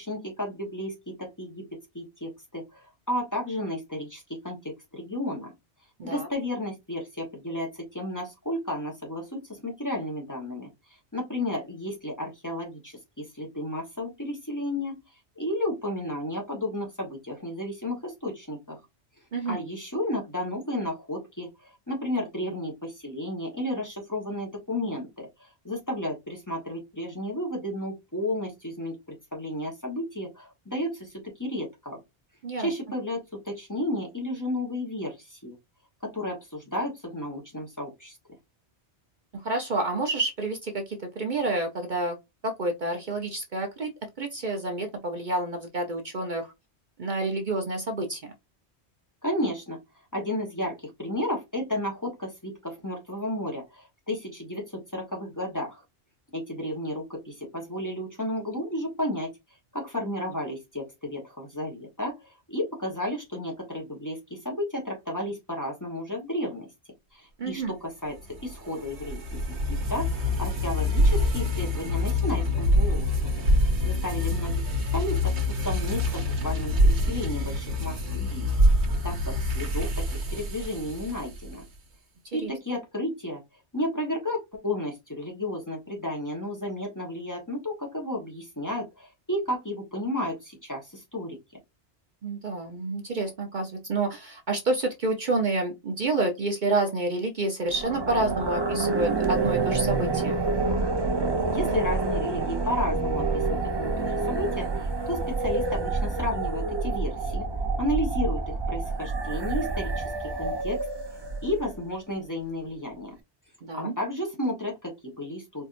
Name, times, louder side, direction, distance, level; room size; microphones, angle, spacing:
voice 1, 0.0-1.7 1.9-5.5 6.0-15.0 15.4-18.8 19.4-28.9 29.3-32.0 32.6-35.6 36.0-38.2 49.2-49.8 50.1-55.8 56.3-59.3 59.7-66.7 67.1-73.4 73.8-78.5 79.0-81.7 82.3-83.4 83.7-91.4 101.4-107.5 107.8-110.1 110.4-110.8 111.4-113.1 113.7-115.6, left 1 dB, 20° left, 1.0 m, -33 dB
voice 2, 39.3-42.2 42.4-43.9 44.2-46.5 47.0-48.2 67.4-67.7 82.4-82.5 92.2-100.4 113.6-114.0, right 2 dB, 50° right, 0.8 m, -29 dB
sound 1, 68.2-81.6, left 1 dB, 75° right, 1.3 m, -25 dB
sound 2, 97.7-111.8, right 3 dB, 35° right, 0.4 m, -28 dB
4.4 x 2.7 x 2.5 m
omnidirectional pair, 1.1 m